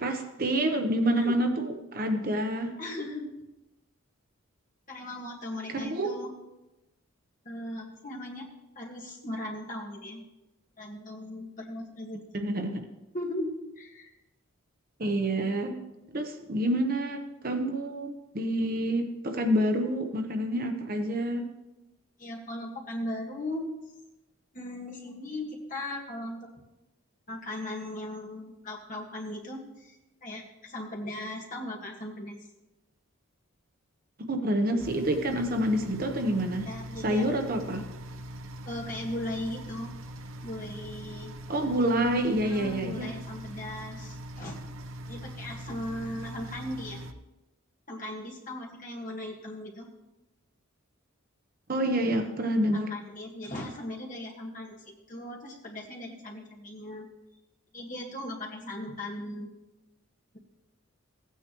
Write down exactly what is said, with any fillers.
Pasti di mana-mana tuh ada. Kan emang moto mereka Kamu? itu eh, apa sih namanya harus merantau gitu ya, merantau penuh rezeki. Iya. Terus gimana kamu di Pekanbaru makanannya apa aja? Ya kalau Pekanbaru, hmm, di sini kita kalau untuk makanan yang lauk-laukan gitu kayak asam pedas, tau nggak Kak, asam pedas? Aku pernah dengar sih itu ikan asam manis gitu atau gimana? Ya, Sayur atau apa? Uh, kayak gulai gitu, gulai. Oh gulai, iya iya iya. Gulai asam pedas. Jadi pakai asam asam kandi ya. Asam kandi, tau nggak sih kayak yang warna hitam gitu? Oh iya iya pernah dengar. Asam kandi, jadi asamnya itu dari asam kandi itu, terus pedasnya dari cabai-cabainya. Jadi dia tuh nggak pakai santan.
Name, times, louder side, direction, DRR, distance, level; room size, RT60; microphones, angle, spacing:
voice 1, 0.0-2.7 5.8-6.2 12.3-12.8 15.0-15.8 16.1-21.4 34.3-36.7 37.0-37.8 41.5-43.1 51.7-52.9, right 1 dB, 45° right, 5 dB, 0.9 m, -28 dB
voice 2, 2.8-3.3 4.9-6.3 7.4-8.5 8.7-10.3 10.8-12.2 13.1-14.1 22.2-23.7 24.5-26.6 27.3-30.0 30.2-32.4 36.6-37.2 38.6-39.9 40.4-41.4 42.4-44.6 45.1-47.0 47.9-49.9 52.7-57.1 57.7-59.5, left 1 dB, 35° left, -1 dB, 1.7 m, -38 dB
sound 1, 34.8-47.1, equal, 70° right, 0.6 m, -42 dB
16.0 x 9.3 x 3.1 m, 1.0 s
head